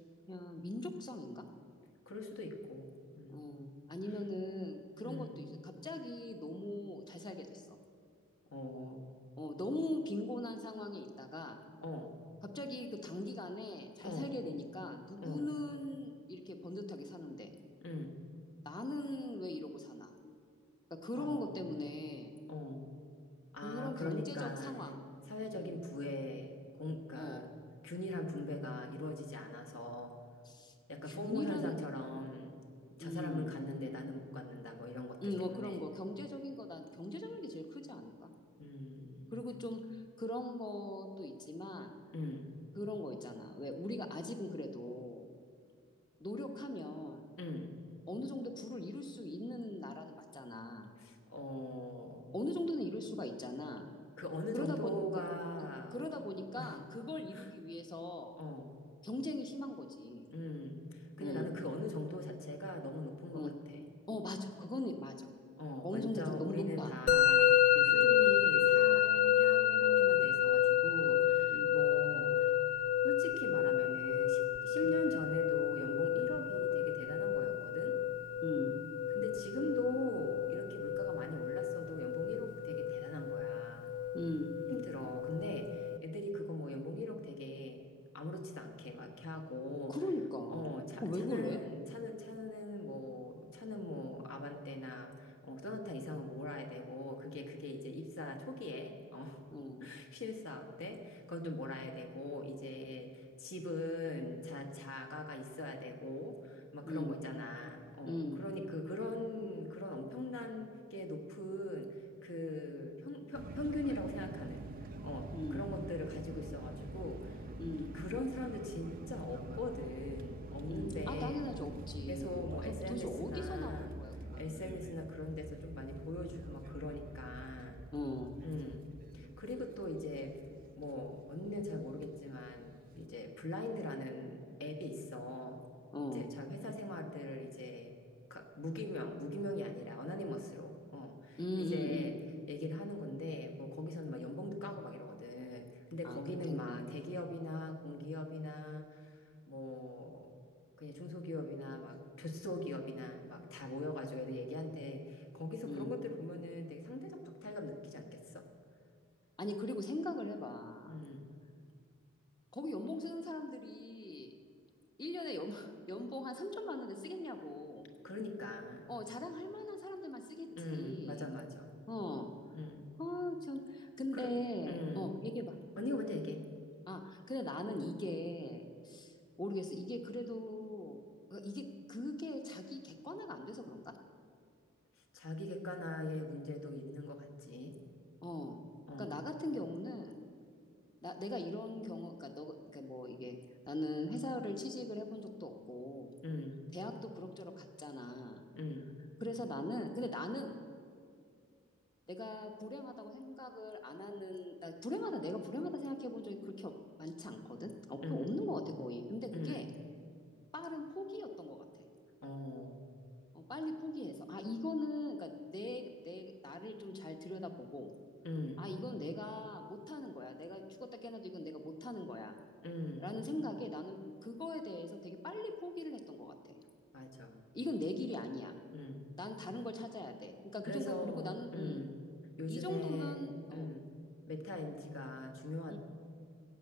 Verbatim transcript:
그냥 민족성인가? 그럴 수도 있고. 어, 아니면은 그런 음. 것도 있어. 갑자기 너무 잘 살게 됐어. 어. 어, 너무 빈곤한 상황에 있다가 어. 갑자기 그 단기간에 잘 어. 살게 되니까 누구는 어. 이렇게 번듯하게 사는데 음. 나는 왜 이러고 사나? 그러니까 그런 어. 것 때문에 어. 아, 그런 경제적 그러니까 상황, 사회적인 부의 공, 그러니까 어. 균일한 분배가 이루어지지 않아서 약간 포물 현상처럼 저 사람은 음. 갔는데 나는 못 갔는다 뭐 이런 것들. 음, 뭐 그런 거 경제적인 거다. 경제적인 게 제일 크지 않을까? 음. 그리고 좀 그런 것도 있지만 음. 그런 거 있잖아. 왜 우리가 아직은 그래도 노력하면 음. 어느 정도 부를 이룰 수 있는 나라도 맞잖아. 어. 어느 정도는 이룰 수가 있잖아. 그 어느 그러다 정도가 보니까, 그러다 보니까 그걸 이루기 위해서 어. 경쟁이 심한 거지. 음. 근데 음. 나는 그 어느 정도 자체가 너무 높은 음. 것 같아. 어 맞아. 그거는 맞아. 어, 어느 정도 너무 우리는 높아. 다 그 수준이 상향평준화돼 있어가지고 뭐 솔직히 말하면은 십 년 전에도 연봉 일억이 되게 대단한 거였거든. 음. 근데 지금도 이렇게 물가가 많이 올랐어도 연봉 일억 되게 대단한 거야. 음. 힘들어. 근데 애들이 그거 뭐 연봉 일억 되게 아무렇지도 않게 막 이렇게 하고. 그러니까. 어, 차, 어, 왜 차는, 그래? 차는 차는 뭐 차는 뭐 아반떼나 어, 소나타 이상은 몰아야 되고 그게 그게 이제 입사 초기에 어, 음. 신입사원 때 그건 좀 몰아야 되고 이제 집은 자, 자가가 있어야 되고 막 그런 음. 거 있잖아. 어, 음. 그러니까 그, 그런 그런 엄청나게 높은 그 평, 평, 평균이라고 생각하는 어, 음. 그런 것들을 가지고 있어가지고 음. 그런 사람들 진짜 없거든. 없는데. 아 당연하지 없지. 그래서 뭐 에스엔에스나 어디서 나오는 거야? 에스엔에스나 그런 데서 좀 많이 보여주고 막 그러니까. 음. 음. 그리고 또 이제 뭐 언니는 잘 모르겠지만 이제 블라인드라는 앱이 있어. 어. 이제 자기 회사 생활들을 이제 무기명 무기명이 아니라 어나니머스로 어. 음. 이제 얘기를 하는 건데 뭐 거기서는 막 연봉도 까고 막 이러거든. 근데 아, 거기는 막 대기업이나 공기업이나 뭐 그냥 중소기업이나 막 조소기업이나 막 다 모여가지고 애들 얘기하는데 거기서 음. 그런 것들 보면은 되게 상대적 박탈감 느끼지 않겠어? 아니 그리고 생각을 해봐. 음. 거기 연봉 쓰는 사람들이 일 년에 연, 연봉 한 삼천만 원을 쓰겠냐고. 그러니까. 어 자랑할 만한 사람들만 쓰겠지. 음, 맞아 맞아. 어. 음. 어 참. 근데 그, 음. 어 얘기해봐. 언니가 먼저 얘기해. 아 근데 나는 이게 모르겠어. 이게 그래도 이게 그게 자기 객관화가 안 돼서 그런가? 자기 객관화의 문제도 있는 것 같지. 어. 그러니까 어. 나 같은 경우는 나 내가 이런 경우, 그러니까 너, 그러니까 뭐 이게 나는 회사를 취직을 해본 적도 없고, 음. 대학도 그럭저럭 갔잖아. 음. 그래서 나는 근데 나는 내가 불행하다고 생각을 안 하는, 나 불행하다 내가 불행하다 생각해 본 적이 그렇게 많지 않거든. 어, 음. 없는 것 같아 거의. 근데 그게 음. 빠른 포기였던 것 같아. 어. 어, 빨리 포기해서 아 이거는 그러니까 내, 내 나를 좀 잘 들여다보고 음. 아 이건 내가 못하는 거야. 내가 죽었다 깨어나도 이건 내가 못하는 거야. 음. 라는 생각에 나는 그거에 대해서 되게 빨리 포기를 했던 것 같아. 맞아. 이건 내 길이 아니야. 음. 난 다른 걸 찾아야 돼. 그러니까 그래서 그리고 나는 음. 음. 이 정도면 음. 메타 엠티가 중요한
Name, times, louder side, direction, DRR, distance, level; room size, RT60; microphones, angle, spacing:
voice 1, 0.3-1.4 3.3-7.8 9.4-11.6 12.4-17.5 18.6-20.1 21.0-22.3 23.6-25.0 25.6-25.8 27.1-27.4 30.5-30.7 31.1-31.7 33.0-33.6 35.2-38.3 39.3-41.9 42.8-45.3 46.2-47.2 48.1-50.9 52.3-53.9 54.5-55.2 55.6-58.3 59.0-60.2 61.2-61.5 63.3-63.5 64.1-65.3 65.8-66.9 67.9-68.1 71.5-71.7 74.8-75.0 78.4-78.8 84.1-84.5 89.9-90.7 91.0-91.6 99.5-99.9 106.8-107.2 108.0-108.4 115.3-115.7 117.6-117.9 120.7-124.8 127.9-128.3 135.9-136.3 141.4-142.1 146.0-146.9 155.6-155.9 159.4-161.0 162.5-164.3 165.0-167.9 168.9-171.3 171.9-172.3 173.0-175.6 176.9-181.0 181.3-183.9 188.2-188.6 189.0-190.1 191.0-193.4 193.7-196.1 196.7-198.4 199.2-200.5 202.1-206.7 207.0-209.7 210.5-211.9 213.3-217.9 218.6-220.6 220.9-222.4 223.0-226.3 227.5-228.5 229.2-231.8 232.5-233.7 235.7-235.8, left 1 dB, 20° left, 6 dB, 0.9 m, -41 dB
voice 2, 2.1-3.4 5.0-5.4 8.5-9.2 11.8-12.2 14.0-14.3 15.2-15.5 17.8-18.2 21.2-21.7 22.5-22.9 23.5-25.0 25.3-27.5 27.8-30.2 30.9-32.5 33.0-35.8 38.6-39.4 42.1-42.5 47.4-47.7 50.9-52.4 54.2-56.0 56.6-56.8 57.3-57.5 58.4-58.7 60.3-63.8 65.6-72.5 73.0-78.0 79.1-83.9 84.7-87.9 88.1-90.0 90.5-99.4 99.8-114.7 115.0-117.5 117.9-121.4 122.1-123.9 124.4-127.9 128.4-128.8 129.1-130.4 130.8-135.6 136.0-138.0 138.3-142.1 142.5-149.2 149.5-150.3 150.8-158.5 160.9-161.3 168.0-168.9 170.5-171.7 172.5-172.9 174.1-174.3 174.7-175.1 175.8-176.5 185.1-187.8 188.9-189.2 196.2-196.6 198.5-198.9 208.0-208.3 209.3-209.6 212.2-212.9 218.2-218.6 222.6-223.1 226.9-227.4 228.7-229.0 230.6-232.0 232.4-233.9 234.3-235.8, left 1 dB, 65° left, 5 dB, 1.4 m, -42 dB
Musical instrument, 67.1-86.0, left 11 dB, 40° left, 0.3 m, -30 dB
sound 1, 113.3-133.1, right 2 dB, 40° right, 0.7 m, -47 dB
15.0 x 8.4 x 8.0 m, 2.2 s
head